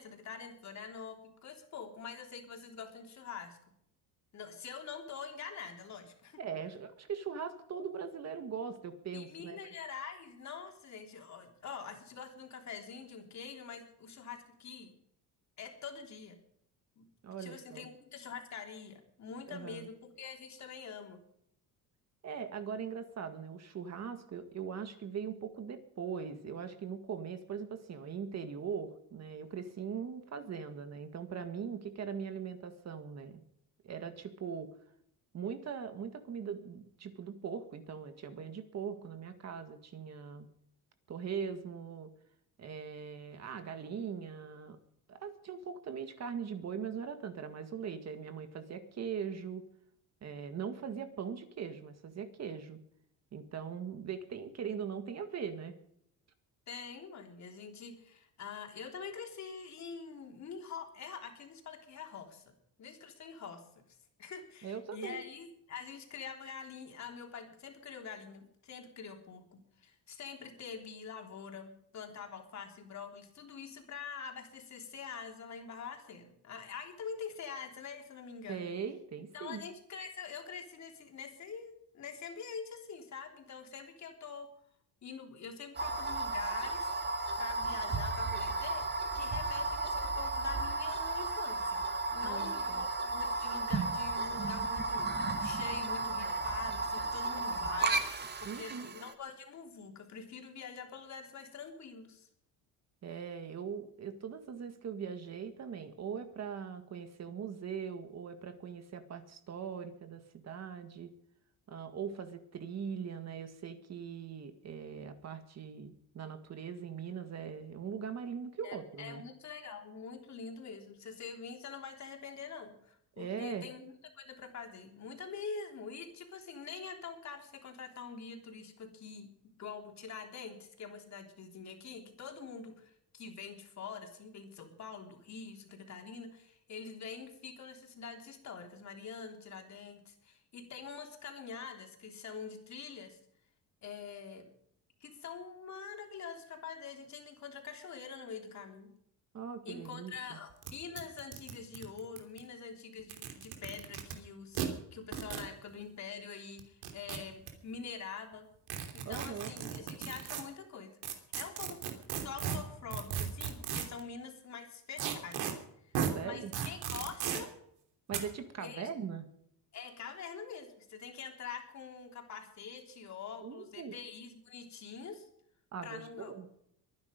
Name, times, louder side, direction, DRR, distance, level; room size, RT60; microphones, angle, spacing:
voice 1, 0.0-3.6 4.3-6.4 9.1-14.9 15.6-16.4 17.0-21.2 56.7-62.5 62.8-78.7 79.3-84.5 85.0-86.9 87.4-95.1 95.4-98.0 98.4-102.3 118.6-129.3 129.6-143.2 143.8-144.5 145.0-148.9 149.7-158.5 158.9-161.0 161.4-161.8 162.2-165.5 165.8-167.5 168.6-168.9 169.7-175.3 175.8-176.3, left 6 dB, 45° left, 3 dB, 3.6 m, -45 dB
voice 2, 6.4-9.7 17.2-17.9 19.5-19.9 22.2-33.4 33.8-34.7 35.3-40.5 41.1-42.1 42.6-44.8 45.1-49.6 50.2-52.8 53.3-55.8 64.6-65.2 78.5-79.6 92.2-92.8 98.5-98.9 103.0-111.1 111.7-119.2 123.2-123.7 149.3-150.4 159.1-159.5 166.1-166.5 168.1-169.2 173.4-173.9 175.7-176.5, right 7 dB, 40° right, 8 dB, 1.9 m, -41 dB
sound 1, 85.8-99.1, right 3 dB, 25° right, 2.0 m, -34 dB
sound 2, 149.9-150.0 150.1-150.2 150.6-150.7 151.0-152.4 153.0-154.1 154.5-154.7 155.1-155.5 156.6-157.5 158.7-160.4 161.0-164.0 165.0-165.5 165.9-166.1 166.5-167.4 168.1-168.2, right 9 dB, 75° right, 3.1 m, -36 dB
23.0 x 10.5 x 5.2 m, 0.72 s
cardioid pair, 140°, 39 cm